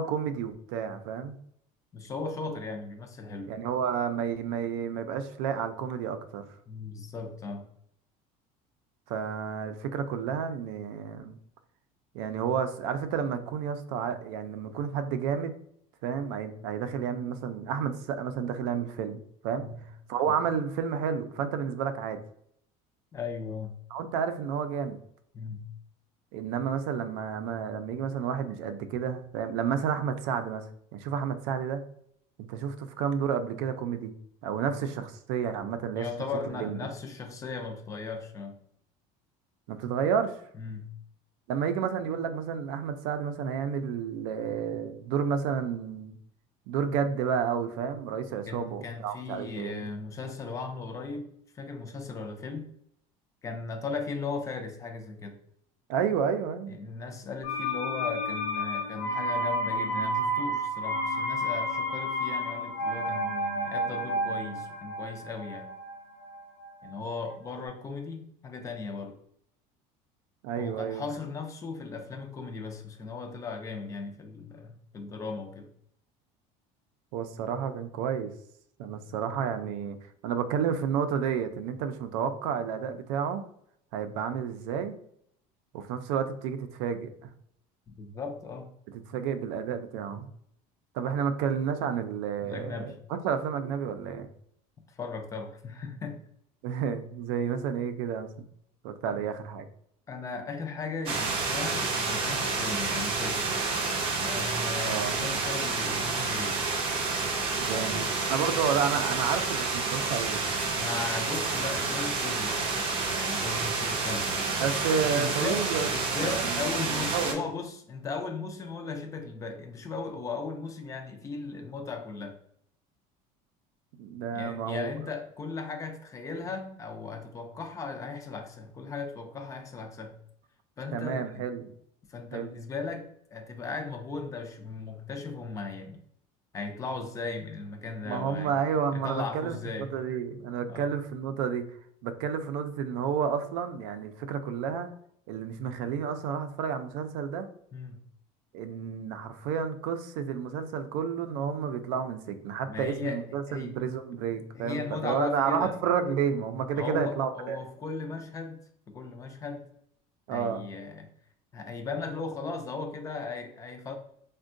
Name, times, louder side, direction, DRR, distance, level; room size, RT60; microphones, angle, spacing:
voice 1, 0.0-1.4 3.5-6.4 9.1-11.3 12.1-15.5 16.0-19.7 20.1-22.2 23.9-25.0 26.3-30.6 30.9-31.8 32.4-34.1 34.4-36.1 36.5-36.8 39.7-40.4 41.5-46.2 46.7-49.9 55.9-56.8 70.4-71.0 77.1-78.3 78.8-80.0 80.2-83.4 83.9-84.9 85.7-87.3 89.1-90.3 90.9-94.3 96.6-98.5 98.8-99.7 104.8-105.4 107.6-108.0 108.3-110.4 114.6-116.6 116.9-117.4 124.0-124.9 130.9-131.7 132.3-132.6 138.0-141.6 142.0-144.9 145.3-147.5 148.5-157.6 160.3-160.6, right 7 dB, 85° right, 9 dB, 0.4 m, -31 dB
voice 2, 1.9-3.5 6.7-7.7 19.6-19.8 23.1-23.8 25.3-25.7 36.0-38.6 40.5-40.9 48.5-51.3 51.5-52.7 53.4-55.4 56.7-65.7 66.8-69.2 70.6-75.7 87.9-88.7 92.4-93.0 94.9-96.2 99.0-99.2 100.1-103.5 104.2-106.6 107.7-108.1 110.7-112.7 113.1-114.5 115.0-122.4 124.3-130.2 130.8-131.5 132.1-136.0 136.5-138.6 138.9-139.9 140.7-140.9 147.7-148.0 152.7-153.2 153.5-153.8 154.5-155.8 156.8-158.6 158.9-159.7 160.3-161.1 161.5-163.9, left 4 dB, 20° left, 5 dB, 0.3 m, -37 dB
sound 1, 57.4-67.2 67.4-67.5, equal, 55° left, 0.9 m, -31 dB
sound 2, 101.1-117.3, right 4 dB, 35° right, 0.6 m, -29 dB
3.5 x 2.2 x 2.5 m, 0.69 s
cardioid pair, 160°, 16 cm